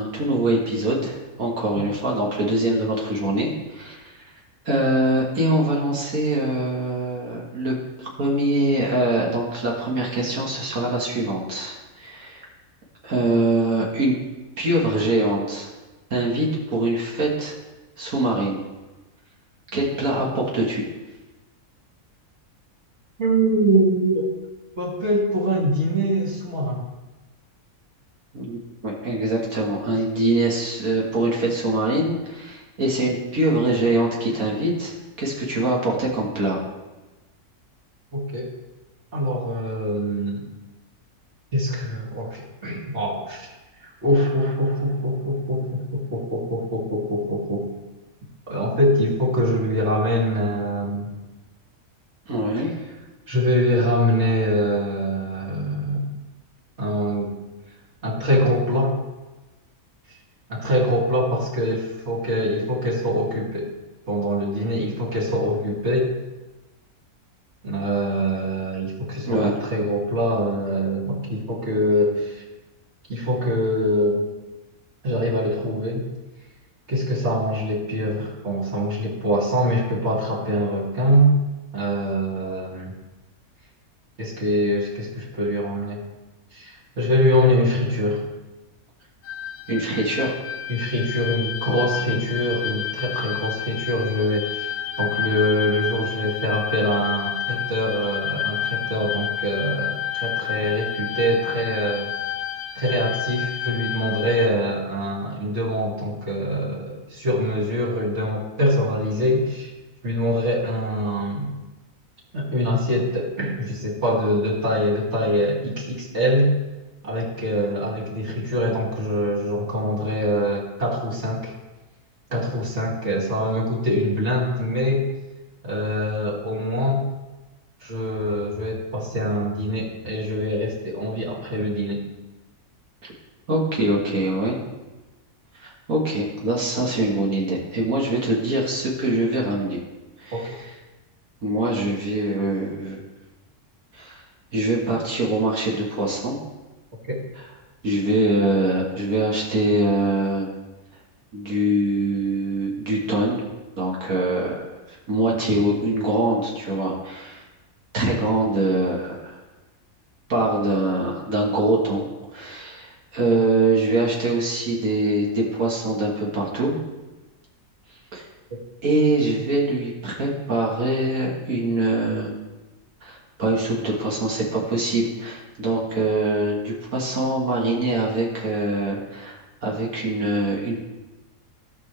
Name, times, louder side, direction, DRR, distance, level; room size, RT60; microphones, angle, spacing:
voice 1, 0.0-4.0 4.6-12.5 13.0-14.2 14.6-15.7 16.1-17.5 18.0-18.6 19.7-20.9 28.3-28.6 28.8-36.6 52.3-52.7 69.3-69.5 89.7-90.3 133.0-133.1 133.5-134.6 135.5-139.8 140.2-140.7 141.4-143.0 143.9-144.2 144.5-146.4 147.4-147.5 147.8-150.5 151.3-153.5 153.8-157.4 157.9-159.4 160.3-166.8 168.1-168.2 168.8-172.3 173.0-180.8, right 2 dB, 70° right, -3 dB, 2.0 m, -23 dB
voice 2, 23.2-24.3 24.8-26.9 38.1-38.5 39.1-40.4 41.5-43.5 43.8-47.7 48.5-51.1 53.3-56.2 56.8-57.3 58.0-58.9 60.5-63.7 64.1-66.1 67.6-72.4 73.1-74.2 75.0-76.0 76.9-81.3 81.7-83.0 84.2-86.0 86.5-88.2 89.9-90.0 90.7-94.7 95.0-102.1 102.7-109.7 110.0-111.5 112.3-116.5 117.0-121.5 122.3-125.1 125.6-127.1 127.8-132.0 140.3-140.6 147.1-147.2, equal, 50° right, -4 dB, 2.5 m, -23 dB
sound 1, 89.2-104.5, left 10 dB, 85° left, 1.2 m, -30 dB
17.0 x 6.1 x 3.3 m, 1.1 s
omnidirectional pair, 1.6 m